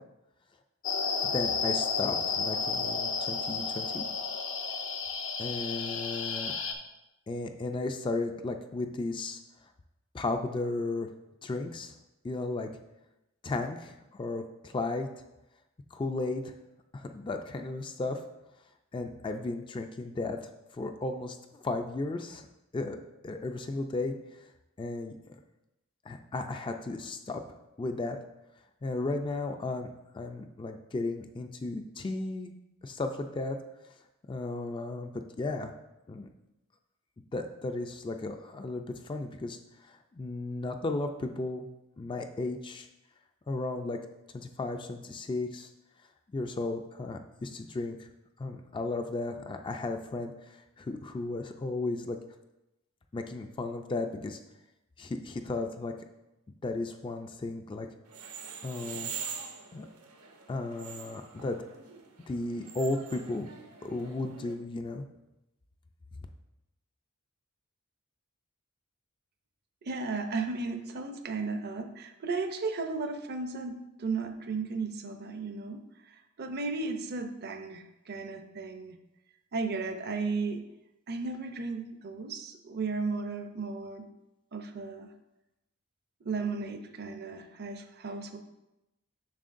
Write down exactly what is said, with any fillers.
Then I stopped like in twenty twenty, uh, and, and I started like with these powder drinks, you know, like Tank or Clyde, Kool-Aid, that kind of stuff. And I've been drinking that for almost five years, uh, every single day, and I, I had to stop with that. And right now, um, I'm like getting into tea, stuff like that. Uh, but yeah, mm, that that is like a, a little bit funny because not a lot of people my age, around like twenty-five, twenty-six years old, uh, used to drink um, a lot of that. I, I had a friend who, who was always like making fun of that because he, he thought like that is one thing like uh, uh, that the old people would do, you know. Yeah, I mean, it sounds kind of odd, but I actually have a lot of friends that do not drink any soda, you know? But maybe it's a tang kind of thing. I get it. I I never drink those. We are more more of a lemonade kind of household.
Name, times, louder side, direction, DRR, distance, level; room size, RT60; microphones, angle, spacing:
sound 1, 0.8-6.7, left 5 dB, 60° left, 0.6 m, -32 dB
voice 1, 1.2-4.1 5.4-6.5 7.3-9.4 10.1-11.1 11.4-11.9 12.2-12.7 13.4-15.1 15.9-16.5 16.9-18.2 18.9-20.4 20.7-22.5 22.7-23.0 23.2-24.1 24.8-25.1 26.1-27.4 27.8-28.2 28.8-32.5 32.8-33.6 34.3-35.7 36.1-36.3 37.3-39.6 39.8-41.7 42.0-42.9 43.5-44.0 44.3-45.7 46.3-48.1 48.4-52.2 53.1-54.4 55.0-55.9 56.6-57.9 58.6-59.1 59.7-59.9 60.5-61.6 62.3-63.5 63.8-65.0, left 2 dB, 20° left, 5 dB, 0.3 m, -34 dB
sound 2, 58.1-64.5, right 6 dB, 80° right, 0.9 m, -44 dB
voice 2, 69.8-79.0 79.5-80.6 81.1-84.1 84.5-85.1 86.2-88.4, right 4 dB, 45° right, 6 dB, 0.5 m, -35 dB
7.4 x 5.8 x 2.5 m, 0.94 s
head